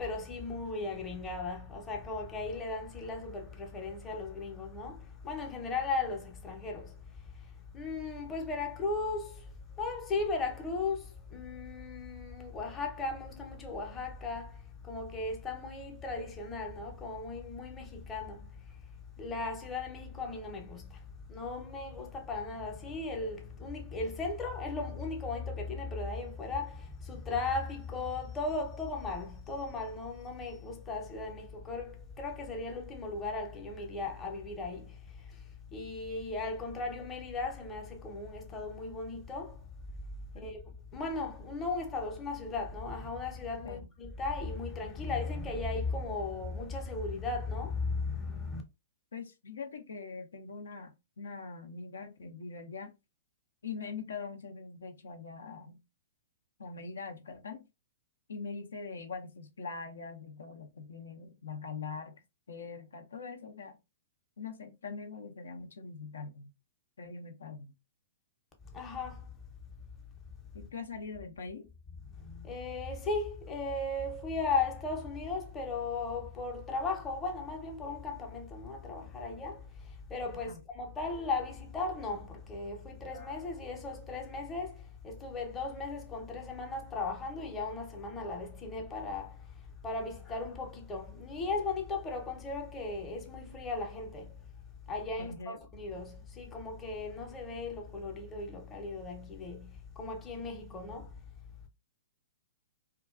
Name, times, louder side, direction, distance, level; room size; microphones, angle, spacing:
voice 1, 0.0-39.7 40.3-48.6 68.7-69.4 72.2-101.3, left 3 dB, 20° left, 0.7 m, -37 dB
voice 2, 49.1-52.9 53.6-55.8 56.6-57.6 58.3-63.8 64.4-66.5 67.0-67.7 70.5-71.7 80.5-80.6 95.2-95.6, left 4 dB, 80° left, 0.5 m, -43 dB
2.3 x 2.2 x 2.4 m
hypercardioid pair, 120°, 0 cm